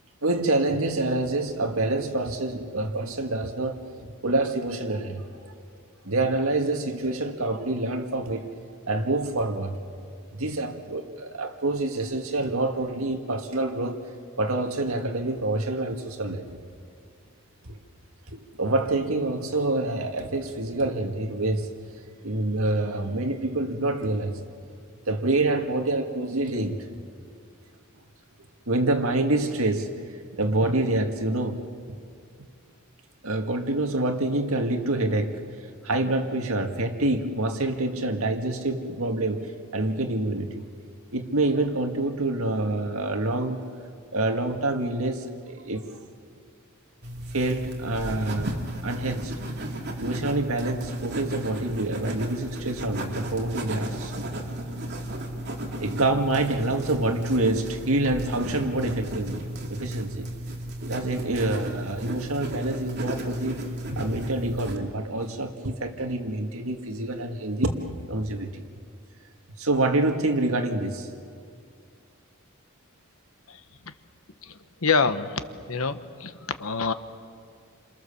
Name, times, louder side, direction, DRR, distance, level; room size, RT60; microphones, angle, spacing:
voice 1, 0.2-5.2 6.0-8.5 8.9-9.8 10.3-14.0 14.4-16.6 17.7-17.8 18.3-21.7 22.2-24.4 25.1-26.9 28.7-29.9 30.3-31.6 33.2-35.4 35.8-40.6 41.1-43.7 44.1-45.9 47.3-49.4 50.0-54.3 55.8-60.3 60.9-67.8 68.1-68.6 69.6-71.1, right 2 dB, 75° right, 4 dB, 2.0 m, -27 dB
sound 1, 47.0-64.8, right 1 dB, 50° right, 3.2 m, -34 dB
voice 2, 74.4-75.4 75.7-76.9, left 5 dB, 70° left, 10 dB, 1.1 m, -26 dB
29.0 x 27.5 x 7.1 m, 2.3 s
head